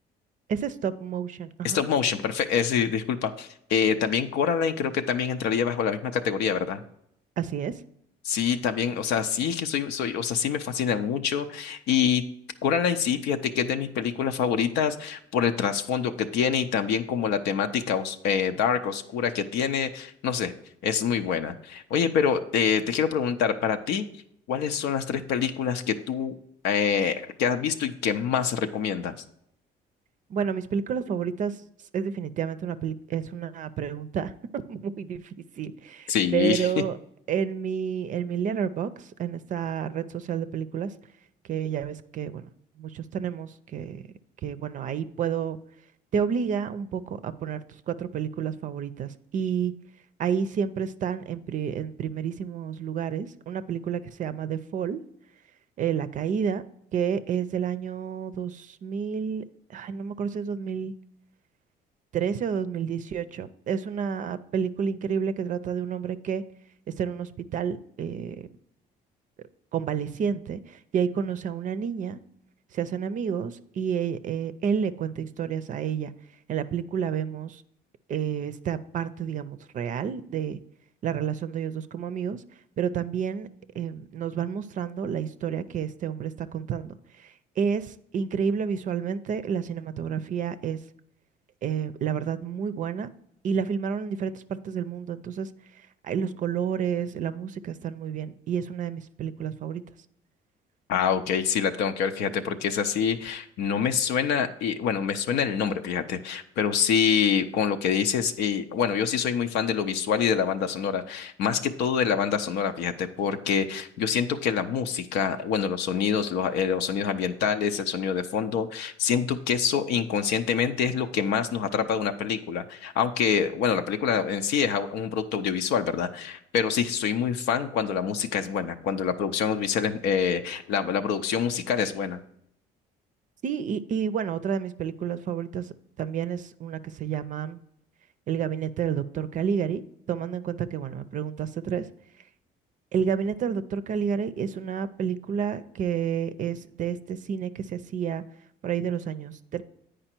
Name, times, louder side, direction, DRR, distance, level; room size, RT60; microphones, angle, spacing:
voice 1, 0.5-1.8 7.4-7.8 30.3-31.6 31.9-37.0 37.3-40.9 41.5-42.5 42.8-44.0 44.4-45.6 46.1-47.6 47.9-49.7 50.2-55.0 55.8-56.6 56.9-59.4 59.7-60.9 62.1-66.4 67.0-68.4 69.7-72.2 72.7-76.1 76.5-77.6 78.1-80.6 81.0-82.4 82.8-83.5 83.7-90.8 91.6-93.1 93.4-99.8 133.4-137.6 138.3-139.8 140.1-141.9 142.9-148.2 148.6-149.6, right 7 dB, 50° right, 13 dB, 0.5 m, -30 dB
voice 2, 1.6-6.8 8.2-12.2 12.6-20.5 20.8-24.0 24.5-26.4 26.6-29.1 36.1-36.7 100.9-132.2, left 7 dB, 80° left, 6 dB, 0.6 m, -26 dB
8.8 x 5.0 x 4.4 m, 0.74 s
cardioid pair, 110°, 17 cm